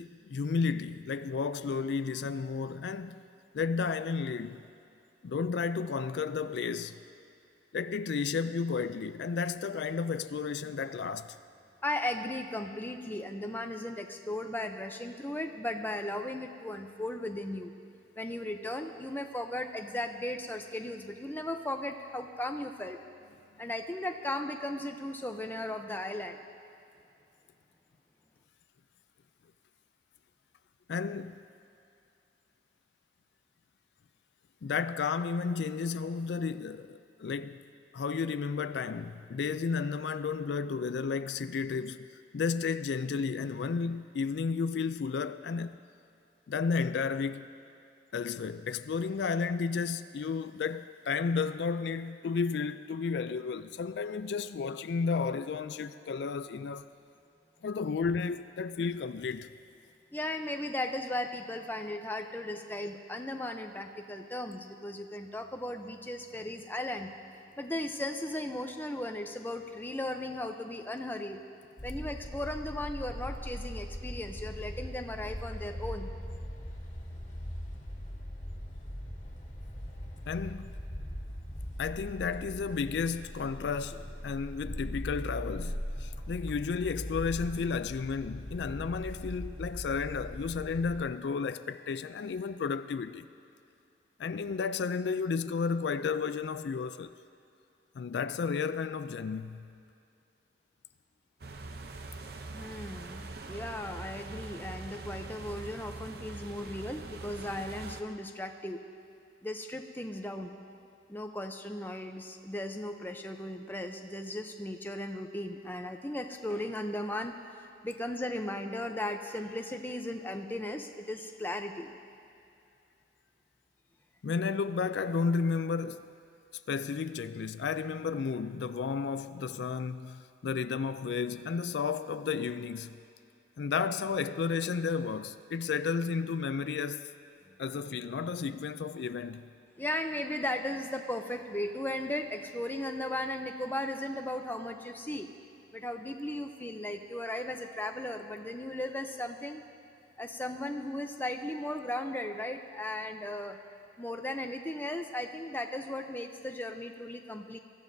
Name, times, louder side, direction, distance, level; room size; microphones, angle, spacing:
voice 1, 0.0-3.2 3.5-4.7 5.2-7.0 7.7-11.4 30.9-31.5 34.6-37.6 37.9-45.8 46.5-47.5 48.1-56.9 57.6-59.5 80.3-80.8 81.8-93.3 94.2-97.1 98.0-99.7 124.2-126.1 126.7-133.1 133.6-137.1 137.6-139.6, left 5 dB, 70° left, 0.3 m, -32 dB
voice 2, 11.8-17.7 18.2-23.0 23.6-26.4 60.1-67.1 67.6-71.4 71.8-76.1 102.5-108.8 109.4-110.5 111.1-121.9 139.8-145.3 145.7-149.6 150.2-153.6 154.0-157.6, left 1 dB, 10° left, 0.6 m, -36 dB
sound 1, 71.8-91.0, equal, 40° left, 1.9 m, -40 dB
sound 2, 101.4-108.0, right 3 dB, 60° right, 0.7 m, -43 dB
22.5 x 14.5 x 2.7 m
head